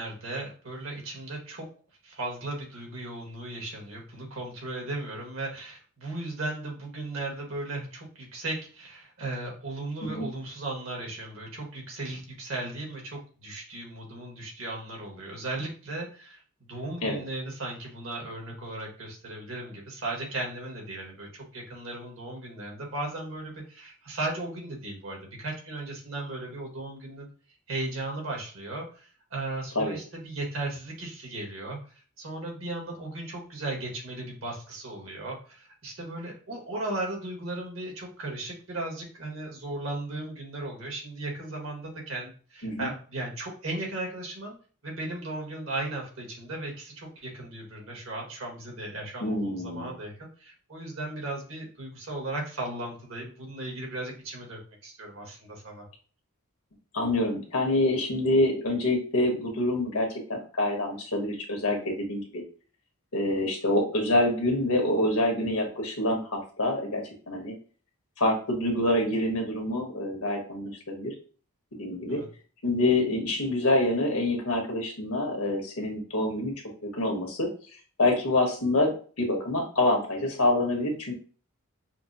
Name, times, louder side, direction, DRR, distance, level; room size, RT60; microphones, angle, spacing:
voice 1, 0.0-1.7 2.0-16.4 16.7-27.3 27.7-31.8 32.2-44.5 44.8-55.9 72.1-72.3, right 2 dB, 65° right, -1 dB, 1.4 m, -36 dB
voice 2, 49.2-49.9 56.9-62.4 63.1-67.5 68.2-71.1 71.7-72.2 72.6-76.5 76.8-77.5 78.0-81.2, left 1 dB, 90° left, 1 dB, 1.3 m, -26 dB
5.8 x 2.0 x 2.7 m, 0.39 s
head